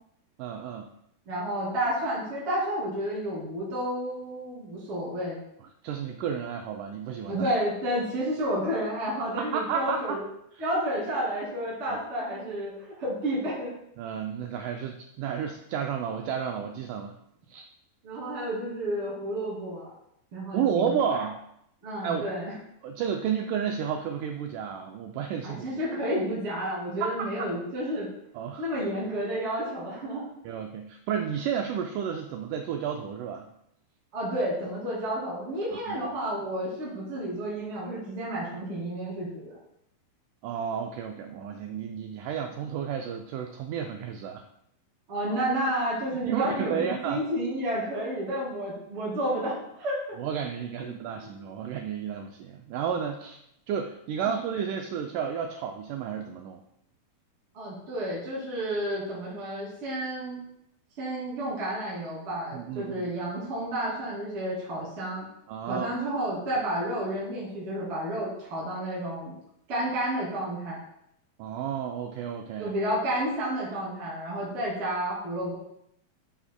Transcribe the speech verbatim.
嗯嗯，然后大蒜，其实大蒜我觉得有无都无所谓。这是你个人爱好吧？你不喜欢大蒜。对对，其实是我个人爱好，但是标准标准上来说，大蒜还是很必备的。嗯，那那还是那还是加上了，我加上了，我记上了。然后还有就是胡萝卜，然后胡萝卜，芹菜，哎嗯，对。我这个根据个人喜好可不可以不加啊？我不爱吃啊，其实可以不加了，我觉得没有就是那好么严格的要求。，OK OK，不是你现在是不是说的是怎么在做浇头是吧？哦，对，怎么做浇头？意面的话，我是不自己做意面，我是直接买成品意面去煮的。哦，OK OK，我你你你你还想从头开始，就是从面粉开始啊？哦，那那就是你要是有这个心情也可以，但我我做不到。我感觉应该是不大行的，我感觉应该不行。然后呢，就你刚刚说的这些是要要炒一下吗？还是怎么弄？哦，对，就是怎么说，先先用橄榄油把就嗯是洋葱、大蒜这些炒香，嗯炒香之啊后再把肉扔进去，就是把肉炒到那种干干的状态，哦，OK 就 OK，比较干香的状态，然后再加胡萝卜。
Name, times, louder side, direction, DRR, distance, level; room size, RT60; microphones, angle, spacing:
voice 1, 0.4-0.9 5.8-7.5 9.4-10.2 10.5-10.6 11.9-12.0 14.0-17.1 17.5-17.6 20.5-21.4 22.0-22.2 22.8-25.7 27.0-27.5 28.3-28.6 30.4-33.5 35.7-36.0 40.4-44.4 46.1-47.2 50.2-53.4 53.7-56.6 62.5-63.1 65.5-65.9 71.4-72.7, right 7 dB, 85° right, 5 dB, 1.8 m, -32 dB
voice 2, 1.3-5.4 7.3-10.2 10.6-12.7 13.0-13.7 18.0-19.9 20.3-21.3 21.8-22.5 25.4-28.1 28.6-30.2 34.1-39.5 45.1-50.0 50.8-50.9 51.2-51.3 54.2-54.4 57.5-60.4 61.0-65.3 65.6-69.3 69.7-70.8 72.6-75.6, right 1 dB, 40° right, -6 dB, 2.8 m, -31 dB
9.0 x 7.0 x 2.2 m, 0.74 s
omnidirectional pair, 4.1 m